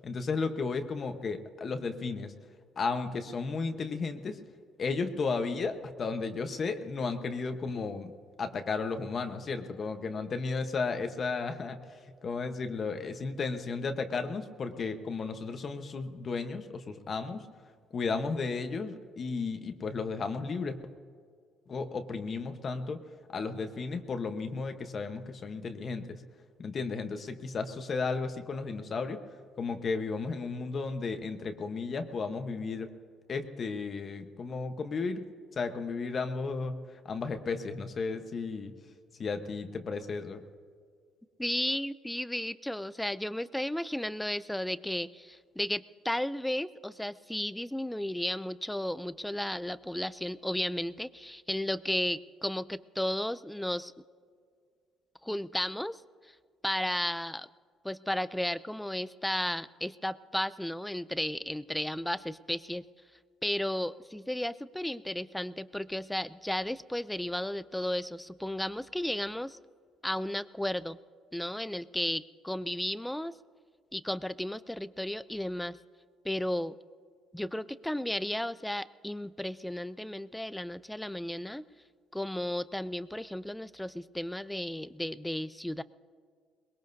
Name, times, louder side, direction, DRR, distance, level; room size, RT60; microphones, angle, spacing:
voice 1, 0.0-2.3 2.8-4.4 4.8-8.1 8.4-17.5 17.9-20.8 21.7-23.0 23.3-26.2 26.6-29.2 29.6-32.9 33.3-35.3 35.6-38.7 39.2-40.4, left 4 dB, 35° left, 7 dB, 1.0 m, -34 dB
voice 2, 41.4-53.9 55.2-56.0 56.6-57.5 57.8-62.8 63.4-69.6 70.0-71.0 71.3-73.3 73.9-75.8 76.2-76.8 77.3-81.6 82.1-85.8, left 1 dB, 5° left, 16 dB, 0.4 m, -34 dB
22.5 x 21.5 x 2.7 m, 2.1 s
cardioid pair, 135°, 0 cm